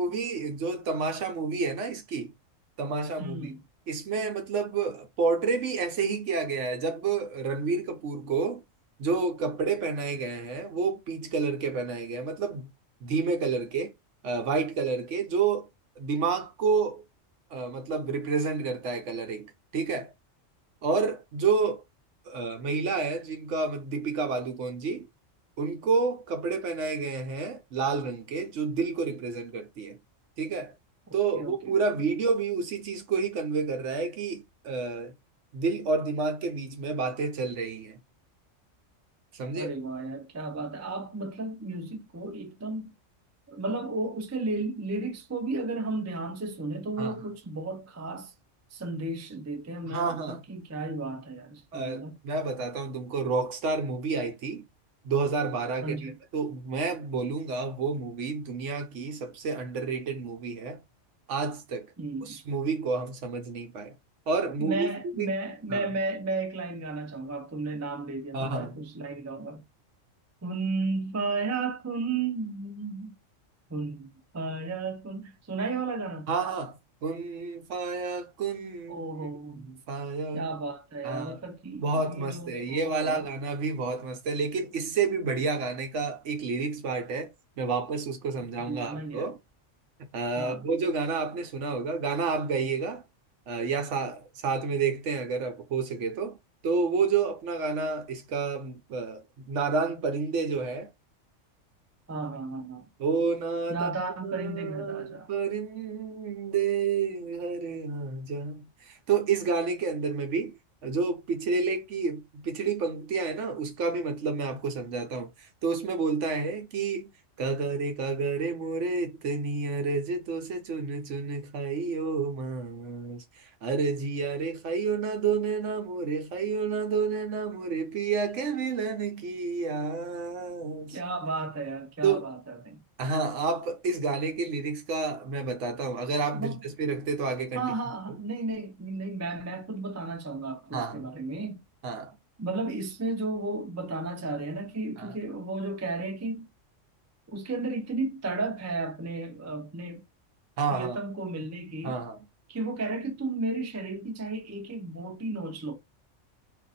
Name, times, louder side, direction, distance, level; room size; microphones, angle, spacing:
voice 1, 0.0-2.3 2.8-3.5 3.9-8.6 9.0-12.7 13.0-13.9 14.2-15.7 16.0-17.0 17.5-20.1 20.8-21.8 22.3-25.1 25.6-30.0 30.4-30.7 31.1-35.1 35.5-38.0 39.3-39.7 47.0-47.1 49.9-50.4 51.7-54.6 55.0-60.8 61.3-61.9 62.2-63.9 64.3-65.3 65.7-65.9 68.3-68.8 76.3-79.0 79.6-80.5 81.0-81.4 81.8-89.4 90.1-93.0 93.5-96.4 96.6-100.9 103.0-103.9 104.2-110.5 110.8-117.1 117.4-131.0 132.0-132.2 133.0-137.7 140.7-141.1 141.8-142.1 145.0-145.1 150.6-151.0 151.8-152.2, right 4 dB, 70° right, 1.0 m, -30 dB
voice 2, 3.2-3.6 31.3-31.8 39.5-42.9 43.5-48.3 48.7-52.2 55.8-56.2 62.0-62.4 64.6-69.6 70.4-73.1 73.7-76.3 78.9-79.7 80.3-83.3 88.6-89.3 90.4-90.6 102.1-102.9 103.7-105.3 130.9-132.8 136.3-136.6 137.5-141.6 142.4-146.5 147.3-150.0 150.7-152.0 152.5-155.7, right 3 dB, 25° right, 0.3 m, -33 dB
2.6 x 2.4 x 4.0 m
omnidirectional pair, 1.3 m